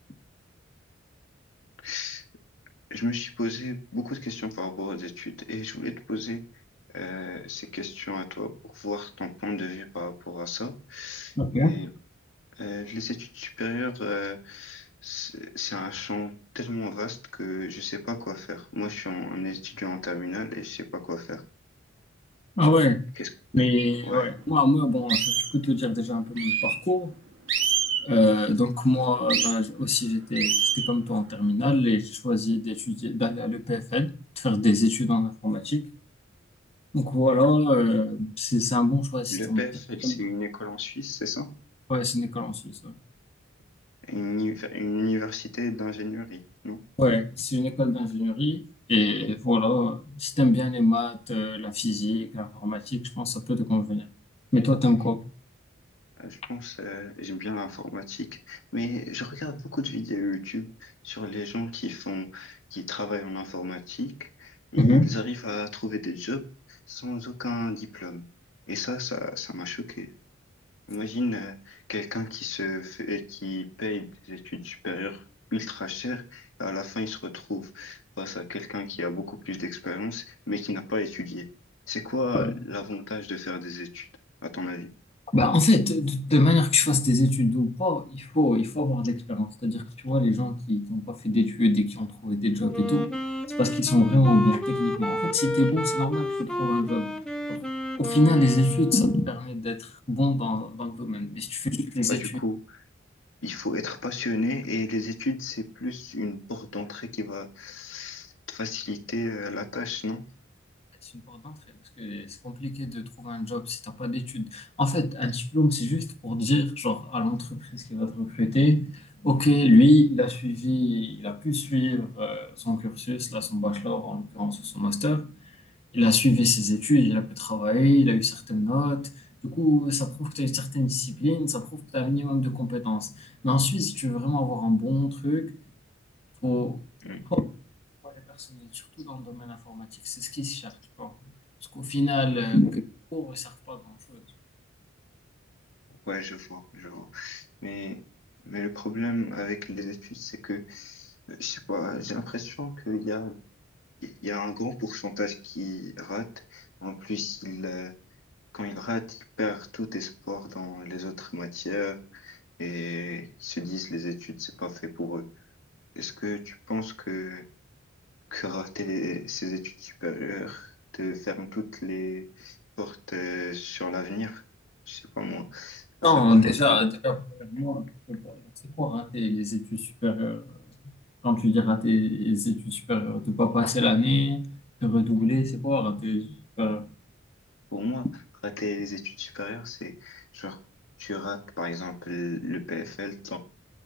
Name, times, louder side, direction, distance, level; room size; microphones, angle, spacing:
voice 1, 1.8-2.2 2.9-6.4 6.9-11.3 11.6-11.9 12.6-21.4 23.2-23.3 24.0-24.2 39.3-41.5 44.1-46.8 56.2-66.4 66.7-68.2 68.7-70.1 70.9-75.2 75.5-81.5 81.9-84.1 84.4-84.9 102.1-102.8 103.4-110.2 137.0-137.2 146.1-148.0 148.5-153.4 154.0-157.9 158.5-165.3 166.0-167.4 168.3-174.4 174.9-176.1 176.4-176.8 187.7-188.1 188.4-190.6 191.0-193.4, left 2 dB, 75° left, 2.0 m, -33 dB
voice 2, 11.4-11.7 22.6-23.0 23.5-27.1 28.0-34.1 34.4-35.8 36.9-39.6 40.0-40.2 41.9-43.0 47.0-54.1 54.5-55.2 64.8-65.1 82.3-82.6 85.3-93.2 93.6-97.2 97.5-97.6 98.0-102.2 111.3-111.6 112.0-125.3 125.9-129.1 129.4-135.5 136.4-136.8 137.3-137.4 138.0-138.2 138.5-138.7 139.0-141.1 141.7-142.8 143.1-144.2 176.0-180.6 181.2-184.5 184.8-186.9, left 2 dB, 30° left, 1.3 m, -25 dB
sound 1, 23.8-23.9 24.4-24.5 25.1-25.5 26.4-26.8 27.5-28.1 29.3-29.6 30.4-30.9, right 8 dB, 75° right, 1.6 m, -25 dB
Wind instrument woodwind instrument, 92.7-99.4, left 1 dB, 5° left, 1.3 m, -31 dB
10.0 x 6.9 x 8.3 m
head